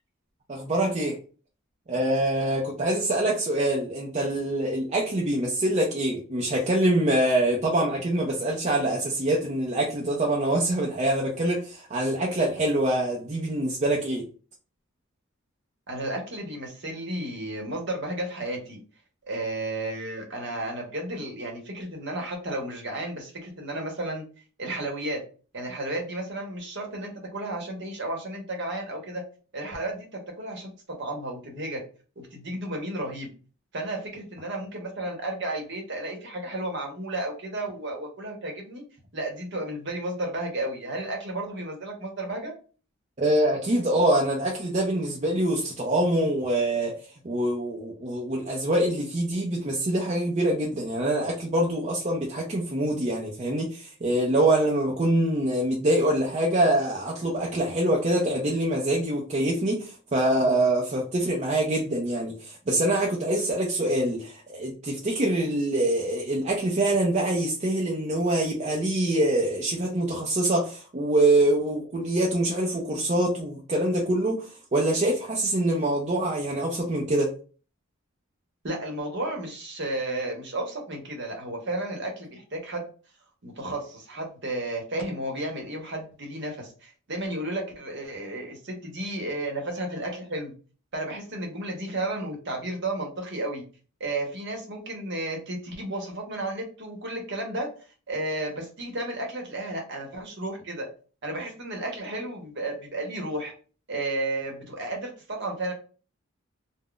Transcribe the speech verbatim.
اخبارك ايه؟ آه كنت عايز اسالك سؤال. انت ال- الاكل بيمثل لك ايه؟ مش هتكلم، آه طبعا اكيد ما بسالش على اساسيات ان الاكل ده طبعا هو وسم الحياه. انا بتكلم عن الاكله الحلوه دي بالنسبه لك ايه؟ انا الاكل بيمثل لي مصدر بهجه في حياتي. آه، انا انا بجد ال- يعني فكره ان انا حتى لو مش جعان، بس فكره ان انا مثلا الحلويات. يعني الحلويات دي مثلا مش شرط ان انت تاكلها عشان تعيش او عشان انت جعان او كده. الحلويات دي انت بتاكلها عشان تستطعمها وتبهجك وبتديك دوبامين رهيب. فانا فكره ان انا ممكن مثلا ارجع البيت الاقي في حاجه حلوه معموله او كده و- واكلها وتعجبني. لا، دي بتبقى بالنسبه لي مصدر بهجه قوي. هل الاكل برضو بيمثلك مصدر بهجه؟ آه، اكيد. اه انا الاكل ده بالنسبه لي واستطعامه و... و... و... والاذواق اللي فيه دي بتمثلي حاجه كبيره جدا. يعني انا الاكل برضو اصلا بيتحكم في مودي، يعني فاهمني؟ آه، اللي هو لما بكون متضايق ولا حاجه اطلب اكله حلوه كده تعدل لي مزاجي وتكيفني. ف... فبتفرق معايا جدا يعني. بس انا كنت عايز اسالك سؤال. تفتكر ال- الاكل فعلا بقى يستاهل ان هو يبقى ليه شيفات متخصصه و- وكليات ومش عارف وكورسات والكلام ده كله، ولا شايف حاسس ان الموضوع يعني ابسط من كده؟ لا، الموضوع مش مش ابسط من كده. لا، هو فعلا الاكل بيحتاج حد متخصص، حد فاهم هو بيعمل ايه، وحد ليه نفس. دايما يقولوا لك ال- الست دي نفسها في الاكل حلو. فانا بحس ان الجمله دي فعلا والتعبير ده منطقي قوي. آه، في ناس ممكن آه، ت- تجيب وصفات من على النت وكل الكلام ده. آه، بس تيجي تعمل اكله تلاقيها لا، ما فيهاش روح كده. انا بحس ان الاكل حلو بيبقى بيبقى ليه روح. آه، بتبقى قادر تستطعم فعلا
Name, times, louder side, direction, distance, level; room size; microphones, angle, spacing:
voice 1, 0.5-1.2 1.9-14.3 43.2-47.0 47.2-77.3, right 1 dB, 30° right, 0.4 m, -25 dB
voice 2, 15.9-18.8 19.3-24.2 24.6-25.2 25.5-29.2 29.5-30.7 31.0-31.8 32.2-33.3 33.7-38.8 39.1-42.5 78.6-82.9 83.4-90.5 90.9-93.6 94.0-97.7 98.1-100.9 101.2-103.5 103.9-105.7, right 1 dB, 55° right, 0.8 m, -33 dB
2.3 x 2.0 x 3.6 m
head